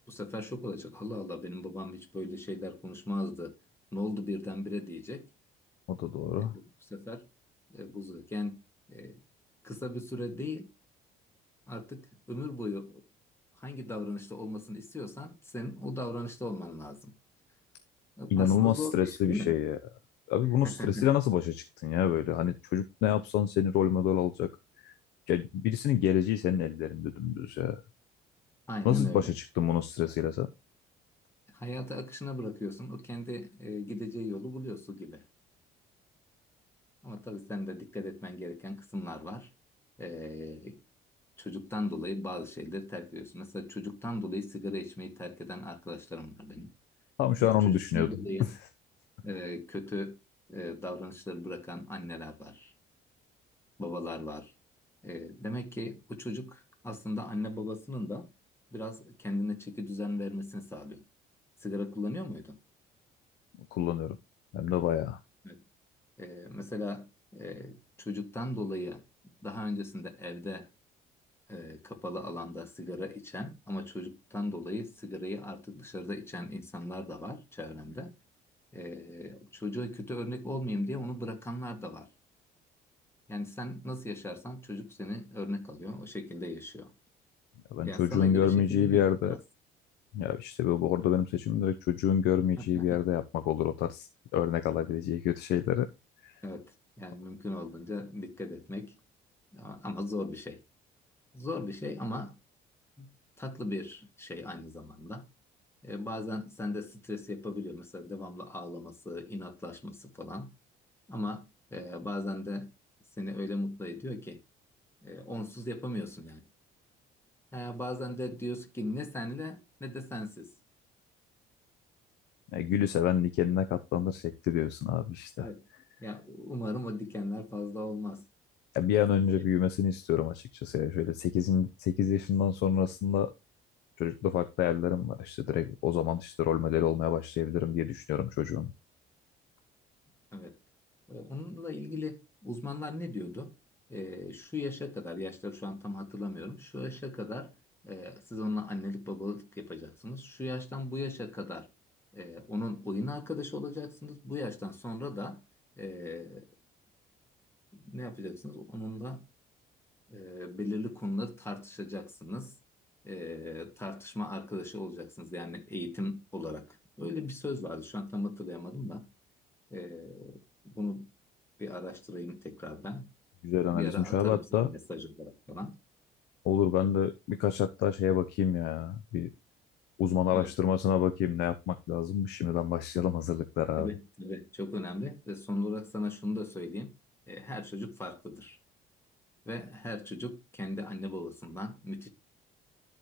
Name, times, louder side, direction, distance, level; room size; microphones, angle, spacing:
voice 1, 0.1-3.6 3.9-5.3 6.3-6.5 6.9-7.3 7.7-8.6 8.9-9.2 9.6-10.7 11.7-13.0 13.6-17.1 18.2-19.6 20.6-21.1 28.7-29.3 31.5-35.2 37.0-39.5 40.0-40.8 41.4-46.7 47.4-48.5 49.2-50.2 50.5-52.7 53.8-54.5 55.0-58.3 58.7-61.0 61.6-62.6 65.4-65.6 66.2-69.0 69.4-70.7 71.5-78.1 78.7-82.1 83.3-86.9 87.8-89.4 92.6-93.0 96.4-99.0 99.5-100.6 101.3-102.4 103.0-103.1 103.4-105.3 105.8-110.5 111.1-112.7 113.2-114.4 115.0-116.4 117.5-120.5 125.4-125.6 126.0-128.3 129.2-129.3 140.3-140.6 141.1-143.5 143.9-147.5 147.8-151.7 152.1-155.4 155.8-156.5 157.7-159.2 160.1-162.6 163.0-169.1 169.7-171.1 171.6-173.1 173.7-175.8 180.3-180.5 183.8-186.9 187.3-188.6 189.5-192.1, left 2 dB, 15° left, 2.0 m, -38 dB
voice 2, 5.9-6.6 18.3-19.8 20.3-24.5 24.8-24.9 25.3-27.8 28.8-30.5 47.2-48.1 63.7-64.2 64.5-65.2 87.7-89.4 90.1-95.9 96.2-96.3 122.5-125.5 128.7-133.3 134.0-138.7 173.4-174.7 176.4-179.3 180.0-183.9, left 10 dB, 80° left, 0.7 m, -28 dB
13.0 x 4.4 x 3.2 m
cardioid pair, 110°, 17 cm